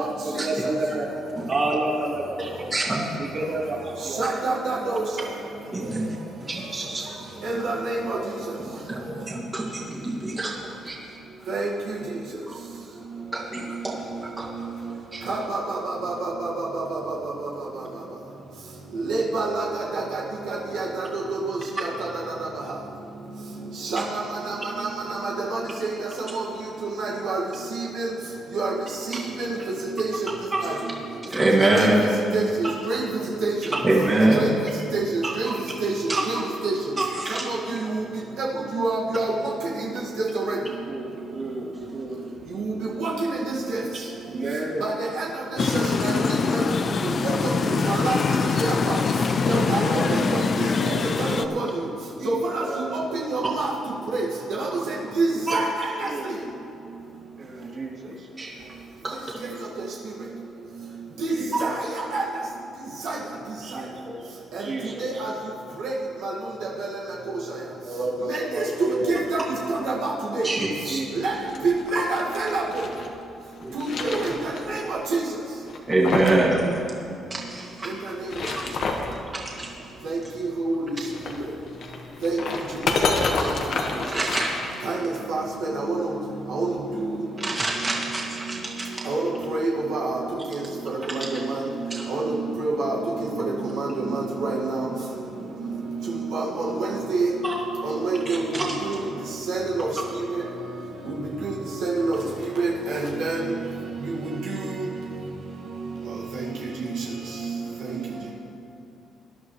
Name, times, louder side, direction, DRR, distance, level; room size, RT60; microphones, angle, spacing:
voice 1, 0.0-1.1 1.5-4.2 40.9-42.3 42.6-42.8 44.2-44.9 46.6-47.0 47.6-48.0 49.8-50.3 52.2-52.9 56.0-56.3 57.4-58.3 58.6-58.7 59.4-59.5 61.3-61.7 63.6-64.3 64.6-65.2 67.8-69.1 70.9-71.1 73.8-74.2 76.0-76.6, right 2 dB, 45° right, -4 dB, 3.2 m, -30 dB
voice 2, 2.7-3.2 4.2-4.3 5.7-7.3 8.9-11.0 12.5-12.6 13.3-14.7 15.1-15.2 30.5-30.8 31.2-32.0 32.6-32.7 33.7-34.5 35.2-35.6 36.1-36.3 37.0-37.4 55.5-55.6 58.4-58.6 59.0-59.4 61.5-61.7 70.4-71.0 71.9-72.0 73.6-73.7 75.9-76.5 77.3-78.1 78.6-78.7 79.3-79.7 84.1-84.6 87.4-89.1 91.9-92.1 97.4-97.5 98.3-98.6, right 2 dB, 25° right, -4 dB, 2.2 m, -25 dB
voice 3, 4.2-5.0 7.4-8.2 11.5-11.7 15.3-17.0 19.1-20.2 20.5-21.4 22.0-22.1 23.9-24.2 24.5-24.9 25.2-25.9 26.3-26.4 27.0-27.4 28.0-28.1 28.5-28.7 30.6-30.7 31.7-31.9 32.3-32.4 32.9-33.0 33.4-33.5 34.3-34.5 34.9-35.0 35.4-35.5 35.8-36.3 36.6-36.7 37.5-37.6 38.7-39.3 40.3-40.6 42.6-42.7 43.0-43.1 44.8-45.2 45.7-46.1 46.5-46.6 47.2-47.5 47.9-48.2 48.9-49.0 49.5-49.8 50.1-50.2 50.8-50.9 51.5-51.7 52.3-52.6 53.1-53.7 54.1-54.2 54.6-55.9 61.2-61.3 61.6-61.7 62.1-62.2 63.0-63.2 65.0-65.3 65.8-65.9 66.2-66.3 68.3-69.4 69.8-70.5 71.2-71.3 71.6-72.6 73.8-74.3 74.7-75.0 80.1-80.2 80.6-80.8 82.2-82.4 84.9-85.0 85.3-86.0 86.5-86.7 89.1-89.2 89.5-90.2 91.1-91.6 92.1-92.3 92.6-92.9 93.8-94.8 96.3-97.3 97.8-98.4 99.5-99.9 101.4-101.5 101.8-102.2 102.6-103.4, right 3 dB, 80° right, -4 dB, 1.8 m, -26 dB
sound 1, 45.6-51.5, left 5 dB, 45° left, 0.5 m, -23 dB
sound 2, 71.3-73.1 73.5-74.8 75.0-75.1 75.7-76.5 76.7-76.8 78.1-79.2 81.1-85.2, left 3 dB, 65° left, 1.4 m, -29 dB
19.0 x 11.0 x 3.2 m, 2.6 s
cardioid pair, 90°, 0 cm